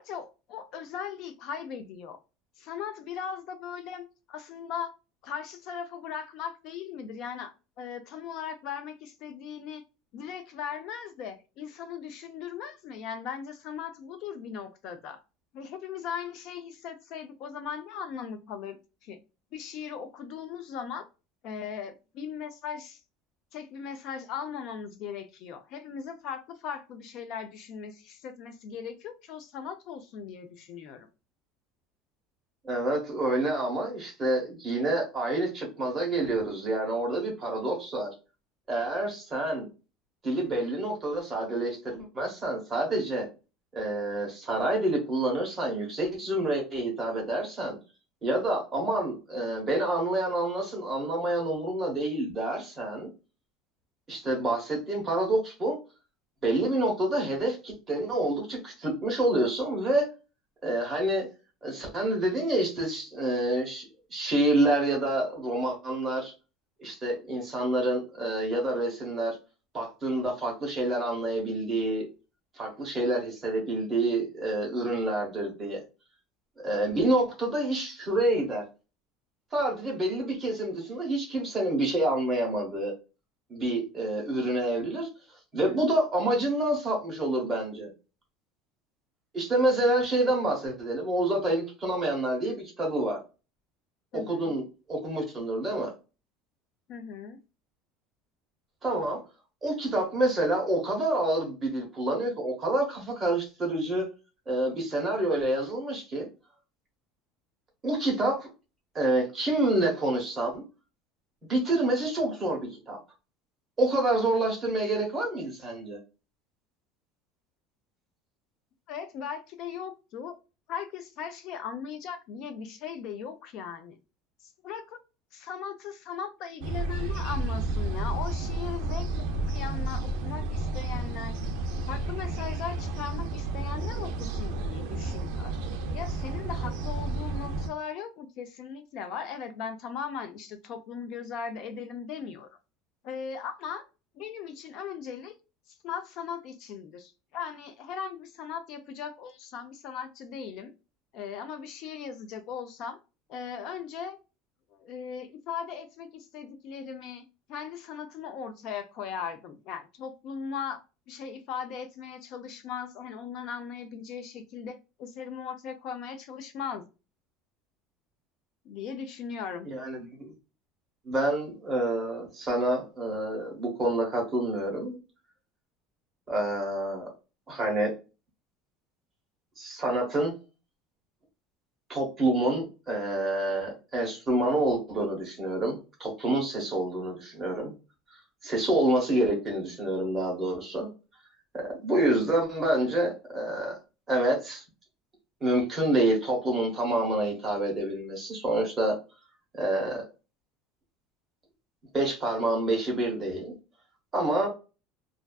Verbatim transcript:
o özelliği kaybediyor. Sanat biraz da böyle aslında karşı tarafa bırakmak değil midir? Yani e, tam olarak vermek istediğini direkt vermez de insanı düşündürmez mi? Yani bence sanat budur bir noktada. Hepimiz aynı şeyi hissetseydik o zaman ne anlamı kalırdı ki? Bir şiiri okuduğumuz zaman e, bir mesaj, tek bir mesaj almamamız gerekiyor. Hepimizin farklı farklı bir şeyler düşünmesi, hissetmesi gerekiyor ki o sanat olsun diye düşünüyorum. Evet öyle ama işte yine aynı çıkmaza geliyoruz. Yani orada bir paradoks var. Eğer sen dili belli noktada sadeleştirmezsen, sadece e, saray dili kullanırsan, yüksek zümreye hitap edersen ya da aman e, beni anlayan anlasın, anlamayan umurumda değil dersen, işte bahsettiğim paradoks bu. Belli bir noktada hedef kitleni oldukça küçültmüş oluyorsun ve e, hani sen de dedin ya işte e, şiirler ya da romanlar, işte insanların e, ya da resimler baktığında farklı şeyler anlayabildiği, farklı şeyler hissedebildiği e, ürünlerdir diye. E, bir noktada iş şuraya gider. Sadece belli bir kesim dışında hiç kimsenin bir şey anlayamadığı bir e, ürüne evrilir. Ve bu da amacından sapmış olur bence. İşte mesela şeyden bahsedelim. Oğuz Atay'ın Tutunamayanlar diye bir kitabı var. Okudun, okumuşsundur değil mi? Hı hı. Tamam. O kitap mesela o kadar ağır bir dil kullanıyor ki, o kadar kafa karıştırıcı e, bir senaryo ile yazılmış ki, o kitap e, kimle konuşsam bitirmesi çok zor bir kitap. O kadar zorlaştırmaya gerek var mıydı sence? Evet, belki de yoktu. Herkes her şeyi anlayacak diye bir şey de yok yani. Bırakın sanatı, sanatla ilgilenenler anlasın ya. O şiir zevkle okuyanlar, okumak isteyenler, farklı mesajlar çıkarmak isteyenler okusun diye düşünüyorlar. Ya senin de haklı olduğun noktalar yok mu? Kesinlikle var. Evet, ben tamamen işte toplumu göz ardı edelim demiyorum. Ee, ama benim için öncelik sanat sanat içindir. Yani herhangi bir sanat yapacak olsam, bir sanatçı değilim ee, ama bir şiir yazacak olsam e, önce e, ifade etmek istediklerimi, kendi sanatımı ortaya koyardım. Yani topluma bir şey ifade etmeye çalışmaz, yani onların anlayabileceği şekilde eserimi ortaya koymaya çalışmaz diye düşünüyorum. Yani ben e, sana e, bu konuda katılmıyorum. E, hani sanatın toplumun e, enstrümanı olduğunu düşünüyorum. Toplumun sesi olduğunu düşünüyorum. Sesi olması gerektiğini düşünüyorum daha doğrusu. E, bu yüzden bence e, evet, mümkün değil toplumun tamamına hitap edebilmesi. Sonuçta e, beş parmağın beşi bir değil. Ama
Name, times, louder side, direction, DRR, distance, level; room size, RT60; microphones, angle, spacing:
voice 1, 0.0-2.2 2.6-4.9 5.2-7.5 7.8-9.8 10.1-15.2 15.5-19.2 19.5-21.1 21.4-23.0 23.5-31.1 94.1-94.6 96.9-97.4 118.9-120.4 120.7-124.0 124.6-125.0 125.3-131.3 131.9-135.6 135.9-142.5 143.0-143.8 144.1-145.3 145.8-150.7 151.1-153.0 153.3-154.2 154.7-160.8 161.1-166.8 168.6-169.7, left 7 dB, 45° left, 8 dB, 0.4 m, -38 dB
voice 2, 32.6-38.1 38.7-39.7 40.2-43.3 43.7-47.8 48.2-53.1 54.1-55.8 56.4-60.1 60.6-61.3 61.6-66.3 66.8-69.4 69.7-72.1 72.5-75.8 76.6-78.6 79.5-82.9 83.5-85.1 85.5-87.9 89.3-93.2 94.3-94.6 94.9-95.9 98.8-99.2 99.6-104.1 104.5-106.3 107.8-108.5 108.9-110.6 111.5-113.0 113.8-116.0 169.6-170.3 171.0-175.0 176.3-177.0 177.5-177.9 179.6-180.3 181.9-187.7 188.4-190.9 191.8-193.8 194.1-194.6 195.4-199.0 199.6-200.0 201.9-203.5 204.1-204.5, right 1 dB, 15° right, -1 dB, 1.0 m, -28 dB
sound 1, 126.6-137.7, right 2 dB, 70° right, 0.4 m, -31 dB
2.5 x 2.2 x 2.2 m, 0.30 s
cardioid pair, 170°, 0 cm